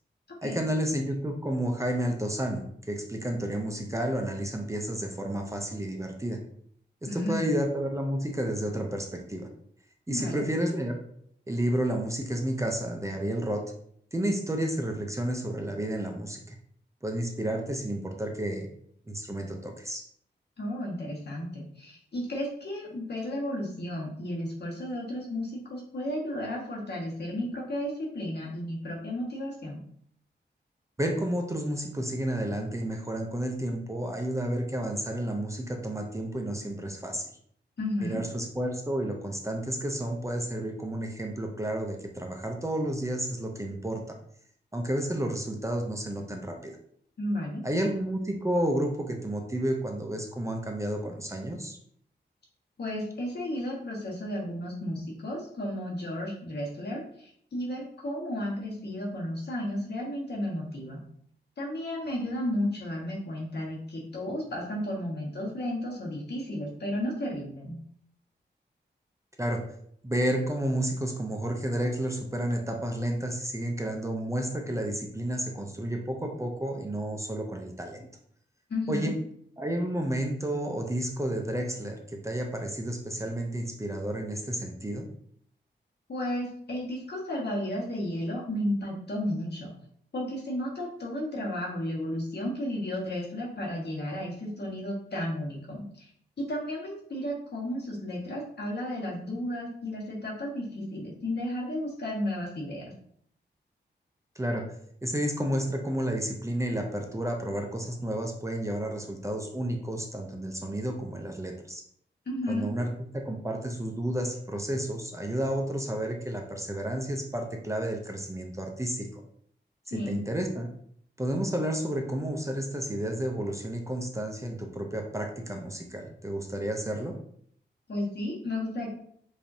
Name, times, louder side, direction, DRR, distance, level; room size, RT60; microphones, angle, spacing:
voice 1, 0.4-6.4 7.0-9.5 10.1-11.0 11.5-13.6 14.1-16.5 17.0-18.7 19.1-20.0 31.0-37.3 38.0-44.0 44.7-46.8 47.6-51.8 69.4-69.6 70.0-78.1 78.9-79.1 79.6-85.1 104.4-104.6 105.0-111.8 112.5-112.9 113.1-119.2 119.9-120.7 121.2-127.2, right 1 dB, 15° right, 2 dB, 0.6 m, -31 dB
voice 2, 7.1-7.5 10.1-10.4 20.6-29.8 37.8-38.2 47.2-47.6 52.8-61.0 61.6-67.8 78.7-79.1 86.1-89.7 90.1-96.1 96.4-102.8 112.3-112.7 119.9-120.2 127.9-128.9, left 1 dB, 65° left, -3 dB, 1.3 m, -33 dB
4.9 x 2.7 x 2.7 m, 0.65 s
wide cardioid pair, 95°, 18 cm